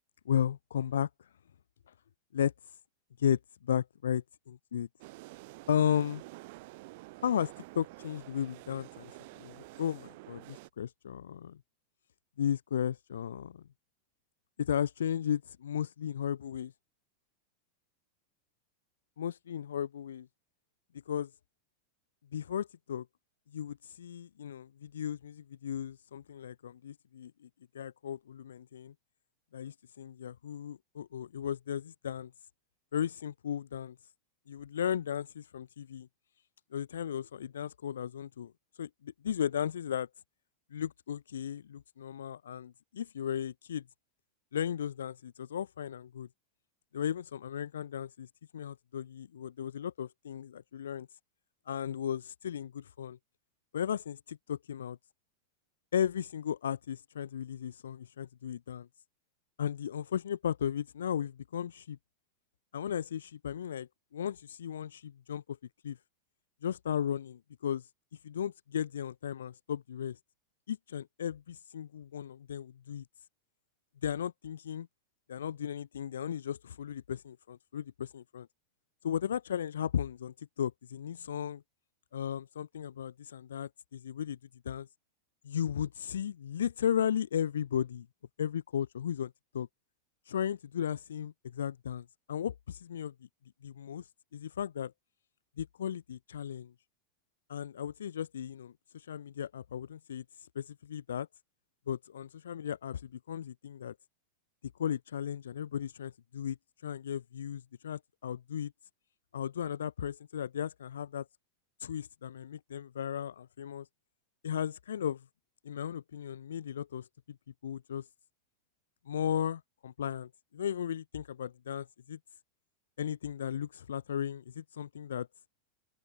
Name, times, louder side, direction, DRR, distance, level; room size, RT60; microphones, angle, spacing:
voice 1, 0.3-1.1 2.3-2.8 3.2-4.9 5.7-6.2 7.2-11.6 12.4-13.6 14.6-16.7 19.2-20.3 21.1-21.3 22.3-23.1 23.5-27.3 27.7-28.9 29.5-32.3 32.9-34.1 34.5-36.1 36.7-38.5 38.8-40.1 40.7-43.8 44.5-46.3 46.9-51.2 51.7-53.2 53.7-55.0 55.9-58.9 59.6-62.0 62.7-65.6 65.8-66.0 66.6-70.2 70.7-73.1 74.0-74.9 75.3-78.5 79.0-81.6 82.1-84.4 84.6-84.9 85.4-88.1 88.4-89.7 90.2-93.1 93.6-94.9 95.6-96.7 97.5-101.3 101.9-103.9 104.8-106.6 106.8-108.7 109.3-111.3 111.8-113.9 114.4-115.2 115.6-117.1 117.6-118.1 119.1-122.2 123.0-125.3, left 9 dB, 65° left, 0.6 m, -35 dB
sound 1, 5.0-10.7, right 23 dB, 50° right, 0.8 m, -49 dB
open air
figure-of-eight pair, 90°, 0 cm